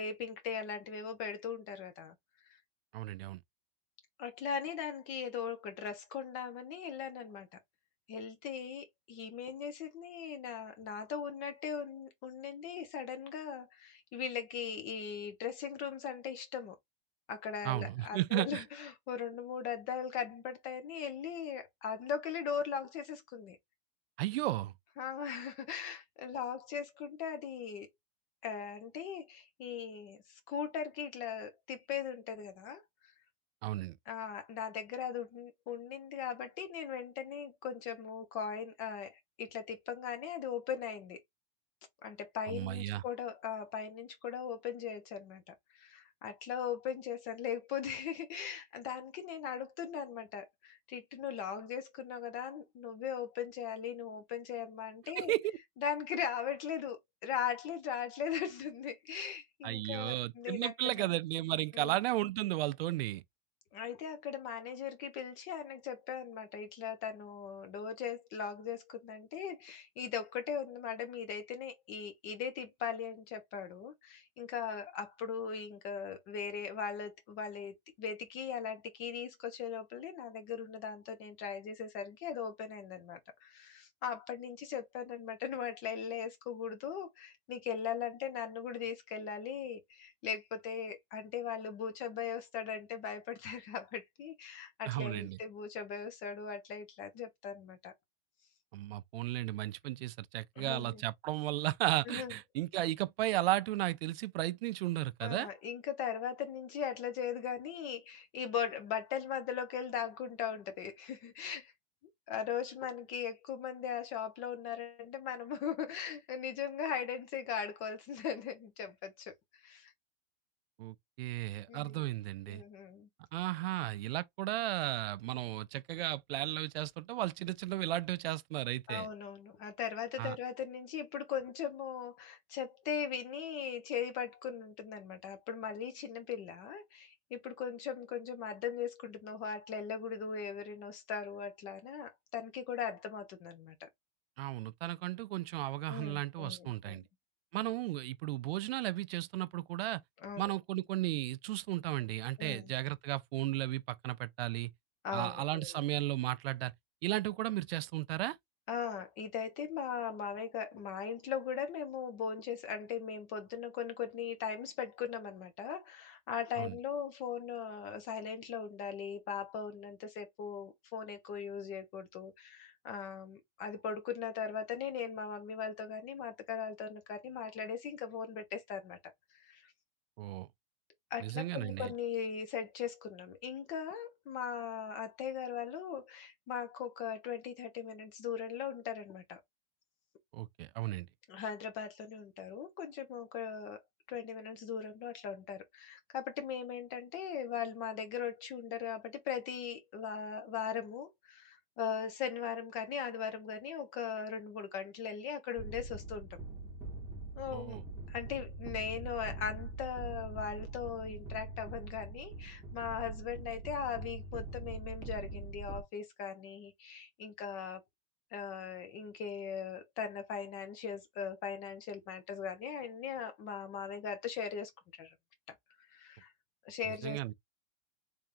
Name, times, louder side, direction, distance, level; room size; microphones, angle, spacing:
voice 1, 0.0-2.1 4.2-7.5 8.1-16.8 17.3-23.6 25.0-27.9 28.4-32.8 34.1-41.2 42.0-55.3 55.8-61.1 61.7-62.0 63.7-97.9 100.6-101.0 102.1-102.3 105.2-111.7 112.3-119.3 119.6-119.9 121.7-122.1 122.5-123.1 128.9-143.9 145.9-147.0 150.2-150.4 152.4-152.7 155.0-155.8 158.7-179.7 181.1-189.4 191.3-206.3 207.3-217.8 218.3-225.1 225.9-226.3 226.6-227.3, left 7 dB, 40° left, 1.2 m, -39 dB
voice 2, 2.9-3.4 17.6-18.6 24.2-24.7 33.6-34.0 42.5-43.0 55.2-55.5 59.6-63.2 94.9-95.4 98.7-105.5 120.8-122.6 123.3-129.1 130.2-130.4 144.4-147.0 147.5-150.0 150.4-154.7 155.1-156.7 157.0-158.4 166.6-166.7 180.2-180.5 181.2-181.9 190.3-191.1 207.5-207.8 227.0-227.3, right 16 dB, 70° right, 0.5 m, -35 dB
sound 1, 205.6-215.8, right 2 dB, 10° right, 1.1 m, -43 dB
3.5 x 3.5 x 2.8 m
supercardioid pair, 140°, 31 cm